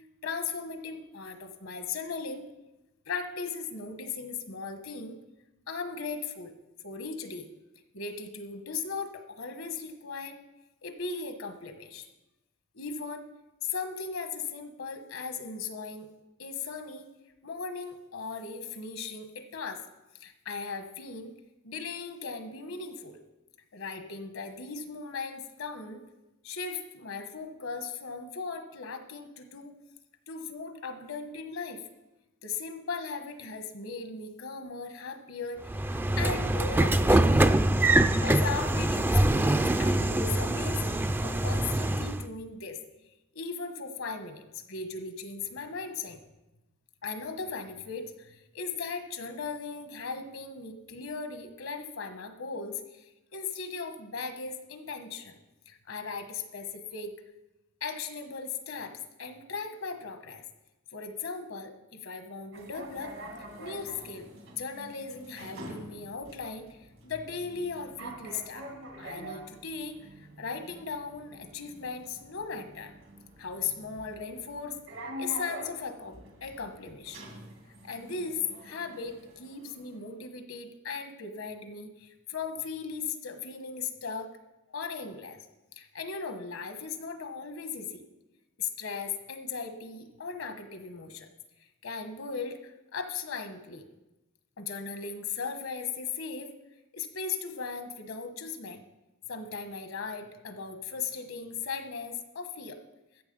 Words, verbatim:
Transformative art of my journaling practice is noticing small thing. I'm grateful for each day. Gratitude does not always require a big accomplishment. Even something as simple as enjoying a sunny morning or a finishing a task I have been delaying can be meaningful. Writing the, these moments down shift my focus from what lacking to do to what abundant in life. The simple habit has made me calmer, happier, and without reducing anxiety. It's amazing how constantly doing this, even for five minutes, gradually changes my mindset. Another benefit is that journaling helping me clearly clarify my goals instead of baggage intention. I write specific actionable steps and track my progress. For example, if I want to develop new skill, journalism helping me outline the daily or weekly step I need to take, writing down achievements no matter how small reinforce a sense of accom- accomplishment. And this habit keeps me motivated and prevent me from feeling, stu- feeling stuck or aimless. And you know, life is not always easy. Stress, anxiety, or negative emotions can build up silently. Journaling serves as a safe space to vent without judgment. Sometimes I write about frustrating sadness or fear,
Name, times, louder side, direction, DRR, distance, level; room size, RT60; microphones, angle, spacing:
voice 1, 0.2-2.5 3.1-5.2 5.7-6.6 6.8-7.5 7.9-10.4 10.8-12.1 12.7-13.3 13.6-16.1 16.4-17.1 17.4-19.9 20.2-21.3 21.6-23.2 23.7-26.0 26.4-29.8 30.3-31.8 32.4-37.5 38.2-42.8 43.3-46.2 47.0-55.3 55.7-57.1 57.8-60.4 60.9-63.2 63.6-68.7 69.0-72.9 73.4-74.8 75.2-77.2 77.8-84.3 84.7-85.4 85.7-88.0 88.6-91.3 91.8-93.9 94.6-96.5 96.9-98.8 99.3-102.8, left 5 dB, 75° left, 7 dB, 1.3 m, -37 dB
Train / Sliding door, 35.7-42.2, right 1 dB, 10° right, 0.3 m, -24 dB
sound 1, 62.5-80.0, right 1 dB, 80° right, 2.4 m, -46 dB
14.0 x 7.2 x 5.4 m, 0.98 s
head